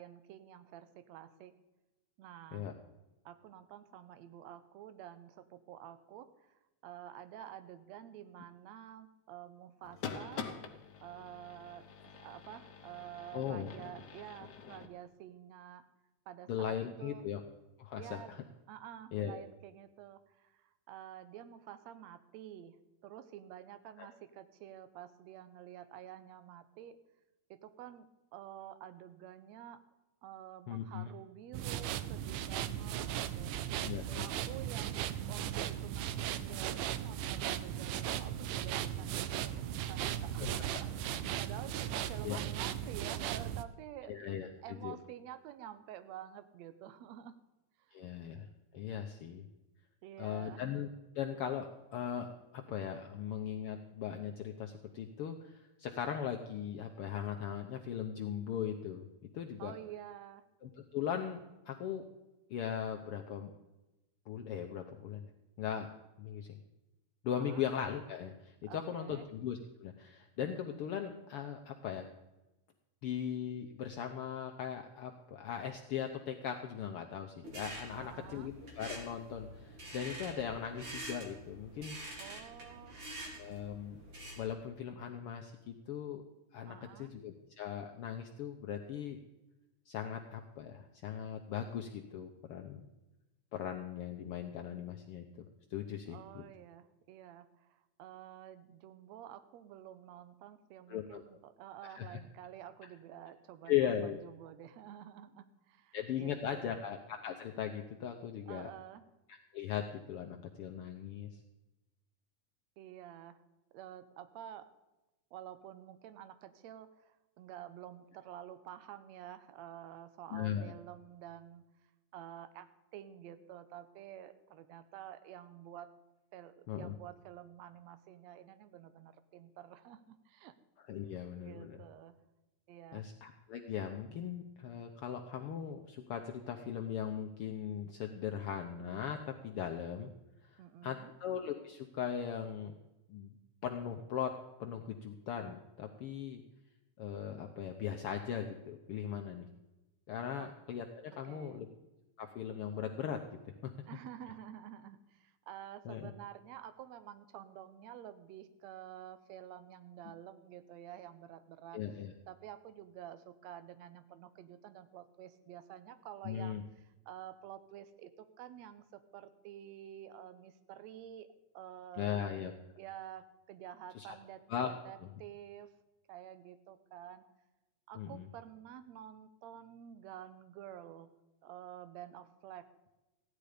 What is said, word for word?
Lion King yang versi klasik. Nah, Iya. aku nonton sama ibu aku dan sepupu aku, eee, ada adegan di mana, eee, Mufasa, eee, apa, eee, Oh. raja ya, raja singa pada The saat Lion King itu itu ya? Mufasa. ya heeh, Iya Lion iya. King itu, eee, dia Mufasa mati, terus Simbanya kan masih kecil, pas dia ngelihat ayahnya mati, itu kan, eee, adegannya, eee, Mhm. mengharu biru, sedih banget gitu. Iya. Aku yang waktu itu masih kecil aja nonton adegan itu, aku juga bisa nangis. Padahal cuma film Iya. animasi ya, eee, tapi Iya iya, setuju. emosinya tuh nyampe banget gitu. Iya iya, iya sih. Eee, Iya. dan dan kalau, eee, apa ya, mengingat Mbaknya cerita seperti itu, sekarang lagi apa ya, hangat-hangatnya film Jumbo itu. Itu juga Oh iya. kebetulan aku ya berapa bul eh, berapa bulan ya, enggak seminggu sih, dua minggu Heeh. yang lalu kayaknya, itu aku nonton Oke. Jumbo sih sebenarnya. Dan kebetulan, eee, apa ya, di bersama kayak apa, A-S-D atau T-K aku juga nggak tahu sih, kayak anak-anak kecil Heeh. gitu bareng nonton, dan itu ada yang nangis juga gitu. Mungkin Oh. mmm, walaupun film animasi gitu, anak kecil Heeh. juga bisa nangis tuh berarti sangat apa ya, sangat bagus gitu peran peran yang dimainkan animasinya itu. Setuju sih Oh gitu. ya, iya. Eee, Jumbo aku belum nonton sih, Belum mungkin nonton. e heeh, lain kali aku juga coba Iya nonton iya. Jumbo deh. Jadi inget aja Gitu. Kak, Kakak cerita gitu tuh aku juga Heeh. lihat gitu loh anak kecil nangis. Iya, eee, apa, walaupun mungkin anak kecil enggak belum terlalu paham ya, eee, soal Nah. film dan, eee, akting gitu, tapi ternyata yang buat fil yang Heeh. buat film animasinya ini nih bener-bener pinter. Iya, bener bener. Gitu, iya. Terus apalagi ya, mungkin, eee, kalau kamu suka cerita film yang mungkin sederhana tapi dalam, Mhm. atau lebih suka yang penuh plot, penuh kejutan, tapi, eee, apa ya, biasa aja gitu, pilih mana nih? Karena kelihatannya kamu Oke. lebih suka film yang berat-berat gitu. Eee, Heeh. sebenarnya aku memang condongnya lebih ke film yang dalam gitu ya, yang berat-berat. Iya iya. Tapi aku juga suka dengan yang penuh kejutan dan plot twist. Biasanya kalau yang, Mmm. eee, plot twist itu kan yang seperti, eee, misteri, Ya eee, ya, bener. ya Susah kejahatan det nebak gitu. detektif, kayak gitu kan. Aku Mhm. pernah nonton Gone Girl, eee, Ben Affleck.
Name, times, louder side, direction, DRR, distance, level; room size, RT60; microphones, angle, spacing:
voice 1, 0.0-1.5 2.2-2.7 3.3-10.5 11.0-15.9 16.3-17.3 18.0-18.4 18.7-22.8 23.0-27.0 27.5-29.8 30.2-44.2 44.6-47.4 47.8-48.1 50.0-50.6 59.6-60.4 67.4-67.6 68.7-69.2 77.9-78.5 82.2-83.0 86.7-87.1 96.1-106.8 108.5-109.0 112.8-113.4 113.7-114.7 115.3-121.6 122.1-125.9 126.3-130.5 131.4-132.2 132.7-133.0 140.6-141.1 150.4-150.5 151.2-151.6 153.9-161.8 162.3-166.6 167.1-171.3 171.5-172.2 172.8-174.4 174.7-175.7 176.1-177.2 177.9-181.1 181.4-182.7, right 11 dB, 75° right, 12 dB, 1.8 m, -50 dB
sound 1, 9.8-14.9, left 6 dB, 70° left, 1.0 m, -46 dB
voice 2, 13.3-13.7 16.5-17.4 17.8-18.4 19.1-19.4 24.0-24.1 30.7-31.1 33.8-34.3 40.4-40.5 41.8-41.9 42.2-42.4 44.1-45.0 47.9-48.5 48.7-49.4 50.2-50.9 51.1-59.0 59.3-59.8 60.6-61.4 61.7-62.0 62.5-63.5 64.3-65.3 65.6-65.9 66.2-66.6 67.2-72.1 73.0-82.0 83.2-84.0 84.4-86.2 86.5-89.2 89.9-92.9 93.5-95.4 95.7-96.4 100.9-101.2 101.8-102.2 103.7-104.2 105.9-108.7 109.3-111.4 120.3-120.7 126.7-126.9 130.9-131.8 132.9-140.1 140.4-142.7 143.1-143.4 143.6-144.3 144.6-146.4 147.0-149.5 150.1-151.7 152.2-153.2 153.4-153.7 155.8-156.1 161.7-162.1 166.2-166.6 172.0-172.5 173.9-174.2 174.5-174.7 175.0-175.1 177.9-178.3, left 9 dB, 90° left, 4 dB, 1.2 m, -39 dB
sound 2, 31.5-43.6, right 10 dB, 90° right, 2.2 m, -37 dB
sound 3, 77.4-84.5, right 1 dB, 40° right, 2.9 m, -47 dB
15.5 x 10.5 x 5.0 m, 1.0 s
omnidirectional pair, 3.6 m